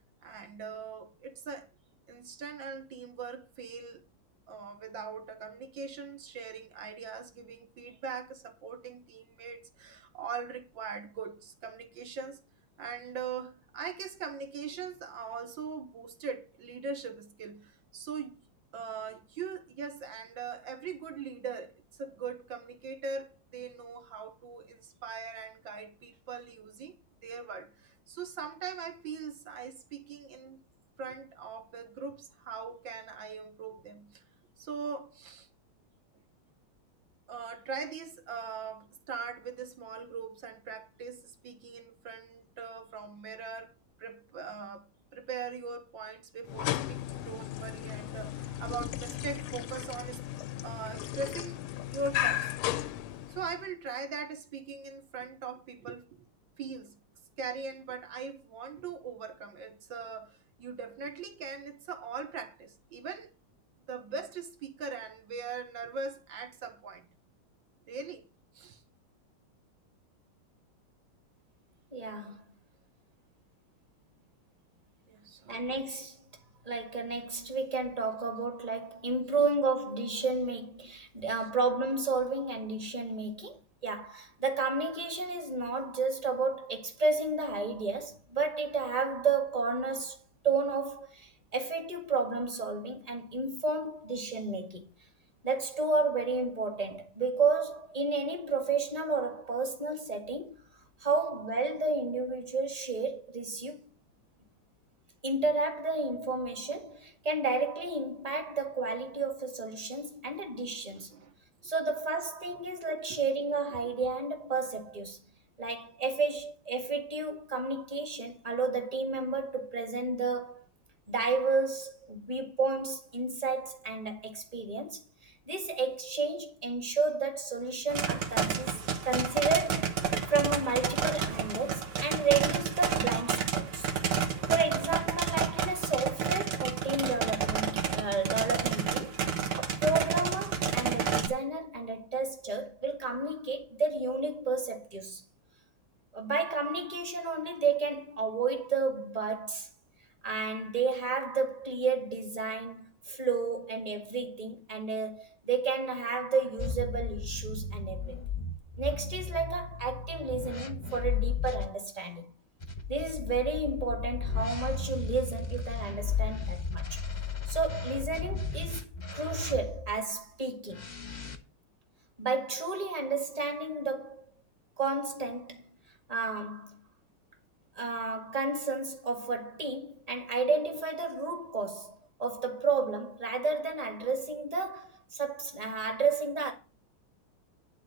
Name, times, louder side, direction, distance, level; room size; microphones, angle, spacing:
voice 1, 0.2-1.7 2.1-4.0 4.5-12.4 12.8-18.4 18.7-30.6 31.0-34.2 34.6-35.5 37.3-43.7 44.0-44.9 45.1-50.2 50.6-51.6 51.9-52.6 53.3-56.2 56.6-57.0 57.4-63.3 63.9-67.1 67.9-68.3 68.5-68.8 75.1-75.6 110.9-111.3 113.1-113.2, right 5 dB, 60° right, 1.9 m, -41 dB
sound 1, 46.4-53.6, left 13 dB, 80° left, 1.5 m, -35 dB
voice 2, 71.9-72.4 75.5-76.2 76.6-90.2 90.4-94.9 95.4-100.6 101.0-103.8 105.2-111.2 111.6-115.2 115.6-120.7 121.1-128.8 129.0-130.0 130.3-133.9 134.5-139.2 139.5-145.2 146.1-149.7 150.2-158.2 158.8-162.3 162.9-167.0 167.4-170.9 172.2-174.3 174.8-175.6 176.1-176.8 177.7-181.9 182.2-186.5, right 4 dB, 20° right, 1.7 m, -32 dB
sound 2, 127.9-141.3, right 7 dB, 80° right, 2.3 m, -31 dB
sound 3, 156.6-161.7 162.6-170.0 170.7-171.4, left 5 dB, 30° left, 0.9 m, -34 dB
10.5 x 4.2 x 7.8 m
omnidirectional pair, 2.4 m